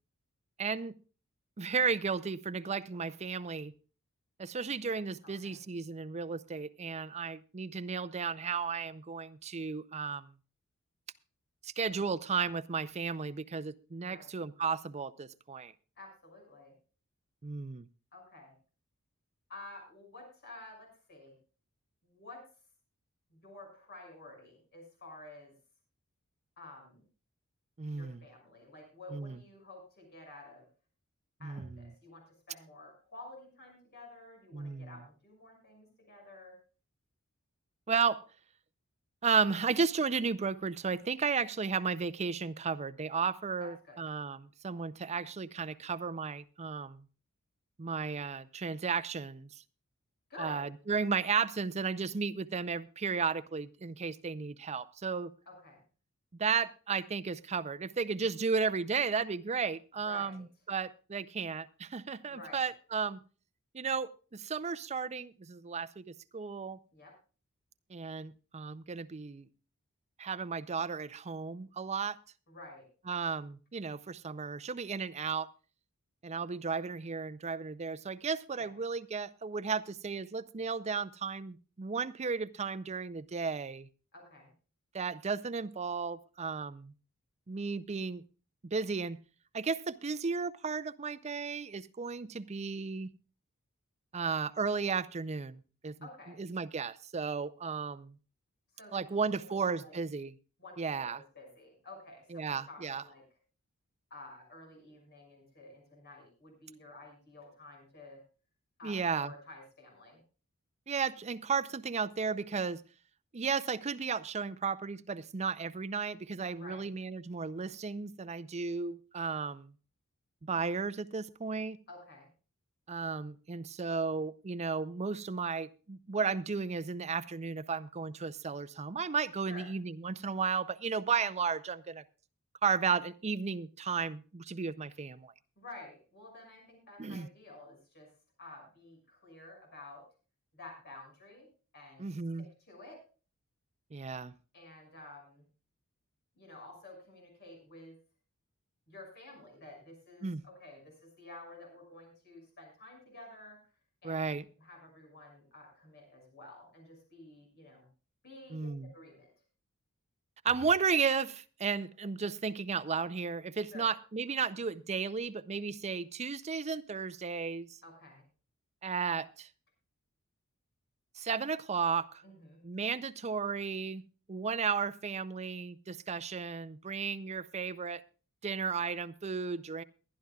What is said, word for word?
and very guilty for neglecting my family, especially during this busy Okay. season in real estate, and I need to nail down how I am going to, um, schedule time with my family because it's next Right. to impossible at this point. Absolutely. Mm. Okay. Uh, well, what, uh, let's see. What's your priority as far as um, your Mm. family? Like, what what do Mm. you hope to get out of out of Mm. this? You want to spend more quality time together? Do you want to get out Mm. and do more things together? Well, um, I just joined a new brokerage, so I think I actually have my vacation covered. They That's offer, good. um, someone to actually kinda cover my, um, my, uh, transactions, uh, Good. during my absence, and I just meet with them ev periodically in case they need help. So, Okay. that I think is covered. If they could just do it every day, that'd be great, um, Right. but they can't. Right. But, um, you know, the summer's starting, this is the last week of school, Yep. and I'm gonna be having my daughter at home a lot, Right. um, you know, for summer. She'll be in and out, and I'll be driving her here and driving her there. So I guess what I Yeah. really get would have to say is let's nail down time, one period of time during the day Okay. that doesn't involve um, me being busy. And I guess the busier part of my day is going to be uh, early afternoon is Okay. is my guess. So um, So like one to four is like busy. one to four Yeah, is busy. Okay. So we're yeah, talking yeah. like uh, early evening into into night would be your ideal time to uh, Yeah. prioritize family. Yeah, ch and carve something out there because, yes, I could be out showing properties, but it's not every night because I really Right. manage more listings than I do, um, buyers at this point. Okay. Um, and so, you know, most of my what I'm doing is in the afternoon if I'm going to a seller's home. I might go in the Sure. evening once in a while, but, you know, by and large, I'm gonna carve out an evening time to be with my family. Right. Well, then I think that's ideal is just uh, be clear about that boundary and stick Mhm. to it. Yeah. And, um, you know, also communicate with your family that this is Mm. okay, this is the hour that we're going to spend time together and Right. have everyone uh, commit as well and just be, you know, be in Mm. agreement. I'm wondering if, and I'm just thinking out loud here, if it's Sure. not maybe not do it daily, but maybe say Tuesdays and Thursdays Okay. at seven o'clock, Mhm. mandatory one hour family discussion. Bring your favorite dinner item, food, drink.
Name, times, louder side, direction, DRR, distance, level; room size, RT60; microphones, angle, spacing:
voice 1, 0.6-1.0 1.6-3.7 4.4-10.3 11.6-15.7 17.4-17.9 27.8-28.2 29.1-29.4 31.4-31.9 34.5-35.0 37.9-38.2 39.2-47.0 47.8-49.5 50.4-55.3 56.4-63.2 63.7-66.8 67.9-69.5 70.2-72.2 73.1-75.5 76.2-83.9 84.9-86.9 87.5-88.2 88.7-89.2 89.5-93.1 94.1-95.9 96.4-98.2 98.9-100.3 100.8-101.2 102.3-103.0 108.8-109.3 110.9-112.8 113.3-119.7 120.4-121.8 122.9-132.0 132.6-135.3 137.0-137.3 142.0-142.5 143.9-144.3 150.2-150.4 154.0-154.4 158.5-158.9 160.4-167.7 168.8-169.5 171.2-172.2 172.6-174.0 174.3-178.0 178.4-179.8, right 5 dB, 30° right, 14 dB, 0.5 m, -34 dB
voice 2, 5.2-5.6 14.0-14.3 16.0-16.7 18.1-18.5 19.5-21.4 22.0-22.4 23.3-25.5 26.6-27.0 27.9-30.6 31.4-36.6 43.6-44.0 50.3-50.7 55.5-55.8 60.0-60.4 62.2-62.7 66.9-67.1 72.5-72.9 78.5-78.7 84.1-84.5 96.0-96.4 98.8-100.0 100.6-103.2 104.1-108.2 108.8-110.2 116.5-116.9 121.9-122.3 129.5-129.7 135.6-138.1 138.4-140.0 140.5-141.5 141.7-142.1 142.4-143.0 144.5-145.4 146.4-148.0 148.9-153.6 154.0-154.2 154.6-157.9 158.2-159.3 163.7-163.9 167.8-168.2 172.2-172.6, left 2 dB, 50° left, 2 dB, 6.3 m, -51 dB
22.5 x 10.5 x 2.3 m, 0.35 s
head